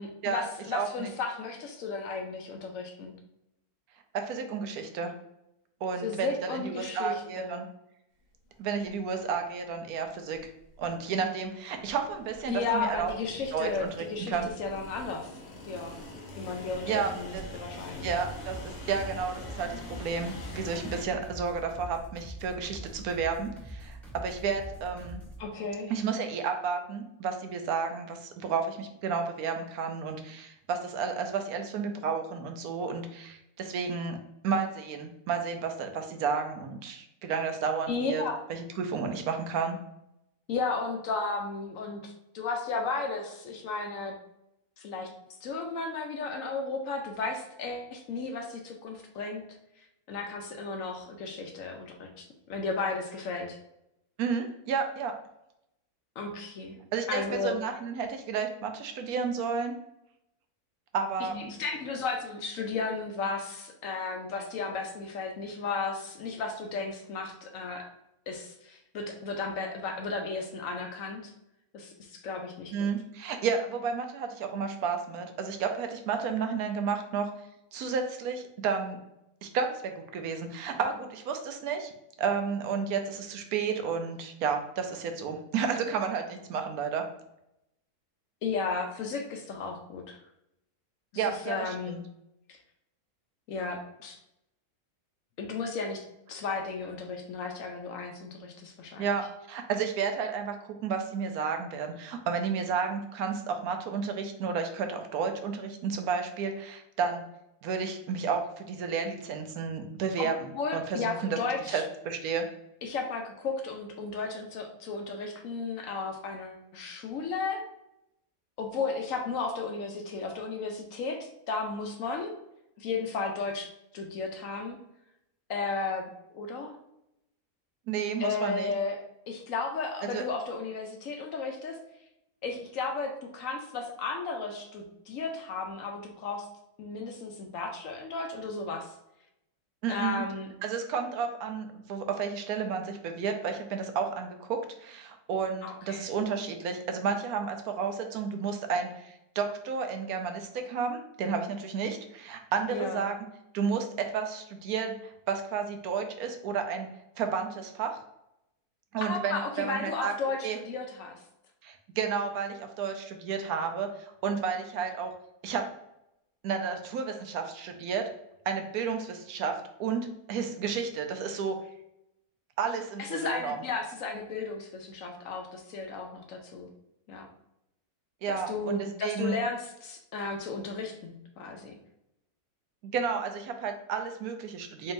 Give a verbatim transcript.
Hm, Ja, was ich was auch für 'n nicht. Fach möchtest du denn eigentlich unterrichten? Äh, Physik und Geschichte. Und wenn ich Physik dann in und die U S A gehe, Geschichte. dann wenn ich in die U S A gehe, dann eher Physik. Und je nachdem ich hoffe 'n bisschen, dass die Ja, mir aber die erlauben, dass ich Deutsch Geschichte die unterrichten Geschichte kann. ist ja dann anders hier, wie man hier Ja, unterrichten das müsste wahrscheinlich. ja, das ist ja genau, das ist halt das Problem, wieso ich 'n bisschen Sorge davor habe, mich für Geschichte zu bewerben. Aber ich werde, ähm Okay. ich muss ja eh abwarten, was die mir sagen, was worauf ich mich genau bewerben kann und was das all also, was die alles von mir brauchen und so. Und deswegen mal sehen mal sehen, was da was die sagen und wie lange das dauern wird, Ja. welche Prüfungen ich machen kann. Ja, und, ähm und du hast ja beides. Ich meine, vielleicht bist du irgendwann mal wieder in Europa. Du weißt echt nie, was die Zukunft bringt. Und dann kannst du immer noch Geschichte unterrichten, wenn dir beides gefällt. Mhm. Ja, ja. Okay, Also, ich denke mir so im also Nachhinein hätte ich vielleicht Mathe studieren sollen. Ich Aber ich denke, du sollst studieren, was ähm, was dir am besten gefällt, nicht was nicht was du denkst, macht äh, ist wird wird am be wa wird am ehesten anerkannt. Das ist, glaube ich, nicht gut. Mhm. Ja, wobei Mathe hatte ich auch immer Spaß mit. Also, ich glaube, hätte ich Mathe im Nachhinein gemacht noch zusätzlich, dann ich glaube, es wäre gut gewesen. Aber gut, ich wusste es nicht, ähm, und jetzt ist es zu spät und ja, das ist jetzt so. Also, kann man halt nichts machen leider. Ja, Physik ist doch auch gut. Es Ja, ist, ja, das ähm stimmt. ja, du musst ja nicht zwei Dinge unterrichten, reicht ja, wenn du eins unterrichtest Ja, wahrscheinlich. also, ich werde halt einfach gucken, was die mir sagen werden. Und wenn die mir sagen: „Du kannst auch Mathe unterrichten“ oder ich könnte auch Deutsch unterrichten zum Beispiel, dann würde ich mich auch für diese Lehrlizenzen bewerben Obwohl und ja, versuchen, für dass ich die Deutsch Tests bestehe. ich habe mal geguckt, und um Deutsch zu zu unterrichten auf einer Schule obwohl, ich habe nur auf der Universität auf der Universität, da muss man auf jeden Fall Deutsch studiert haben, äh, oder? Ne, muss man nicht. Äh, ich glaube, wenn Also du auf der Universität unterrichtest ich ich glaube, du kannst was anderes studiert haben, aber du brauchst mindestens 'n Bachelor in Deutsch oder so was. Mm-mm. Ähm Also, es kommt drauf an, wo auf welche Stelle man sich bewirbt, weil ich habe mir das auch angeguckt und das ist Okay. unterschiedlich. Also, manche haben als Voraussetzung, du musst einen Doktor in Germanistik haben, den habe ich natürlich nicht. Andere Ja. sagen, du musst etwas studieren, was quasi Deutsch ist oder ein verwandtes Fach. Und wenn Ah, okay, wenn man weil du halt auf sagt: Deutsch „Okay“ studiert hast. Genau, weil ich auf Deutsch studiert habe und weil ich halt auch ich habe Na Naturwissenschaft studiert, eine Bildungswissenschaft und His Geschichte. Das ist so alles im Es ist Grunde eine genommen. ja, es ist eine Bildungswissenschaft auch, das zählt auch noch dazu, ja. Dass Ja, und du dass du deswegen lernst, äh, zu unterrichten quasi. Genau, also, ich habe halt alles Mögliche studiert.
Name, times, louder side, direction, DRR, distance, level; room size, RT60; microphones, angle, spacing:
voice 1, 0.0-3.1 6.0-7.7 12.5-15.3 15.7-15.9 16.4-18.1 25.4-25.9 37.9-38.4 40.5-44.1 44.8-45.1 45.4-49.4 50.1-53.6 56.2-56.7 57.1-57.6 61.2-67.9 68.3-71.3 71.7-72.9 88.4-90.2 91.1-91.9 93.5-94.2 95.4-99.1 110.2-111.8 112.8-117.6 118.6-122.3 122.8-123.7 123.9-124.8 125.5-126.1 126.3-126.8 128.2-129.0 129.3-131.8 132.4-136.5 136.8-138.9 139.9-140.5 145.6-146.0 152.7-153.1 159.1-161.2 173.0-176.7 177.1-177.3 178.3-181.7, left 4 dB, 70° left, 3 dB, 0.9 m, -34 dB
voice 2, 0.7-1.1 4.1-5.1 5.8-7.7 8.6-10.4 10.8-13.1 13.5-14.5 16.9-17.4 18.0-25.2 25.9-34.2 34.4-38.2 38.5-39.8 54.2-55.2 56.9-59.7 60.9-61.4 72.7-77.3 77.7-79.0 79.4-81.9 82.2-87.0 91.2-92.0 99.0-107.2 107.6-110.3 110.7-111.4 111.7-112.5 127.9-128.7 130.0-130.2 139.8-140.2 140.6-153.1 153.5-156.9 157.2-157.9 158.9-160.1 160.4-160.6 161.6-165.1 165.4-165.6 166.4-168.1 168.5-171.6 172.6-173.6 178.2-179.4 182.8-184.9, right 6 dB, 75° right, 6 dB, 1.0 m, -32 dB
sound 1, 8.8-8.9 9.6-9.7 10.3-10.9 11.6-21.0, left 2 dB, 85° left, 1.4 m, -44 dB
sound 2, 17.9-25.4, right 1 dB, ahead, 1.1 m, -44 dB
3.8 x 3.7 x 2.5 m, 0.83 s
omnidirectional pair, 1.6 m